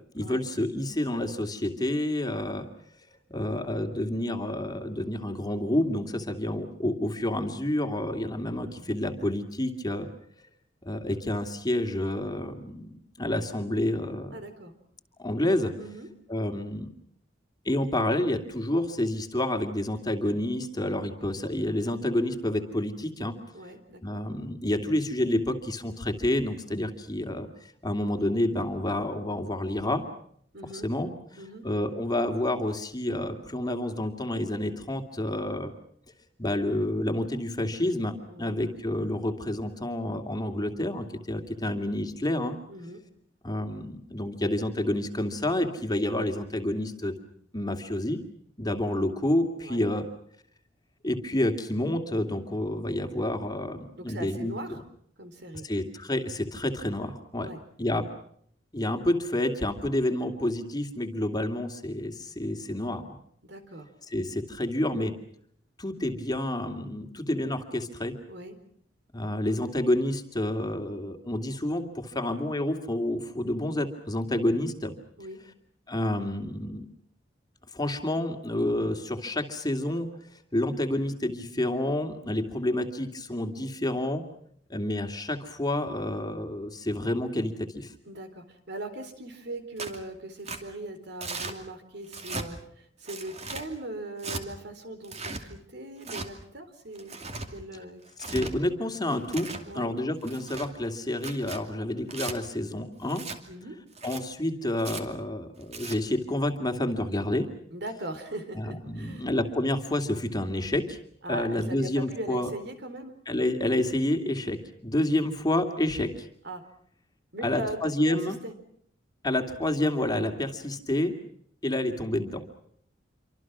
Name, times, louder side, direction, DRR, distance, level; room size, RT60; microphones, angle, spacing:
voice 1, 0.1-2.7 3.3-10.1 10.8-14.3 15.2-15.7 16.3-16.9 17.6-23.3 24.0-27.5 27.8-30.0 30.8-31.1 31.6-35.7 36.4-42.5 43.4-47.2 47.5-48.2 48.6-50.0 51.0-54.8 55.6-57.5 57.8-58.1 58.7-63.2 64.1-65.1 65.8-68.1 69.1-75.0 75.9-76.9 77.7-84.2 84.7-87.9 98.3-99.5 99.7-103.2 104.0-107.5 108.6-111.0 111.3-112.5 113.3-116.3 117.4-118.4 119.2-121.2 121.6-122.4, left 1 dB, 20° left, 5 dB, 2.5 m, -29 dB
voice 2, 14.3-14.7 15.8-16.1 23.5-24.2 30.5-30.9 31.4-31.6 38.3-38.6 42.7-43.0 49.6-49.8 54.0-54.8 55.2-55.6 57.4-57.6 63.4-63.9 68.3-68.5 75.2-75.4 88.0-97.1 97.5-98.0 99.6-100.0 103.5-103.8 107.7-109.3 111.2-113.1 116.4-116.6 117.3-117.8 118.1-118.2 118.4-118.5, right 1 dB, 65° right, 8 dB, 4.1 m, -40 dB
Tearing, 89.8-90.0 90.4-90.6 91.2-91.5 92.1-92.5 93.1-93.6 94.2-94.4 95.0-95.4 96.0-96.3 96.9-97.5 98.1-98.5 99.1-99.6 100.2-100.7 101.2-101.6 102.1-102.3 103.1-103.4 103.9-104.2 104.8-105.0 105.6-106.0, right 3 dB, 35° right, 2.7 m, -37 dB
27.5 x 25.0 x 6.1 m, 0.66 s
head